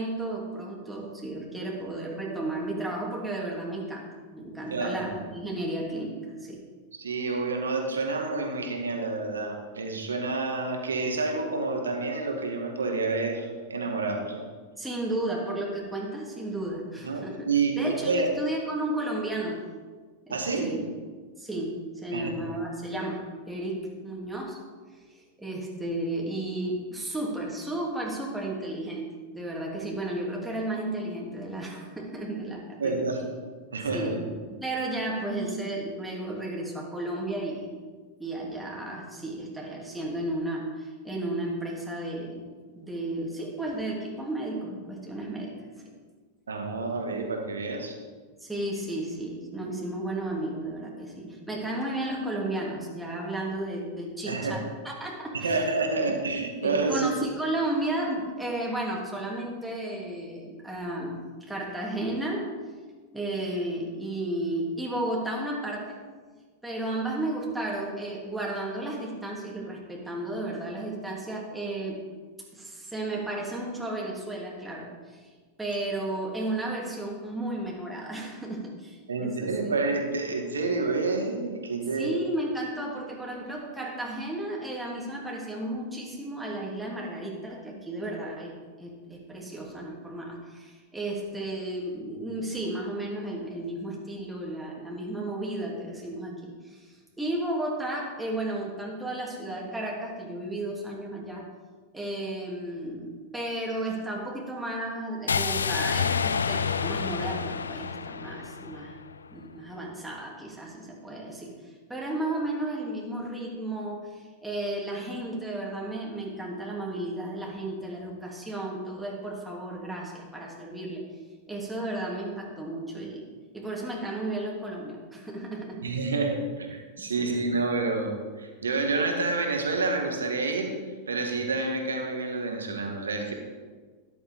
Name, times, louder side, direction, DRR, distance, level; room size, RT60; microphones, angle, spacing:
voice 1, 0.0-4.1 4.3-6.7 14.8-17.5 17.8-19.6 20.3-20.9 21.4-21.7 22.0-24.6 25.4-29.1 29.3-33.0 33.9-37.7 38.2-46.0 48.4-55.7 56.1-56.2 56.6-61.2 61.5-62.5 63.1-66.0 66.6-72.0 72.5-75.2 75.6-79.7 82.0-101.5 101.9-108.9 109.3-121.0 121.5-123.3 123.5-125.8 127.0-127.4, right 1 dB, 5° right, -3 dB, 2.8 m, -33 dB
voice 2, 4.7-5.2 7.0-14.4 17.0-18.3 20.3-20.8 22.1-22.3 32.8-33.3 33.7-34.2 46.5-47.9 54.3-54.6 55.3-57.1 79.1-82.2 125.8-126.7 127.0-130.7 131.1-133.3, right 3 dB, 80° right, 3 dB, 1.8 m, -28 dB
sound 1, 105.3-109.3, left 6 dB, 80° left, 0.4 m, -29 dB
12.5 x 11.0 x 3.7 m, 1.5 s
figure-of-eight pair, 95°, 0 cm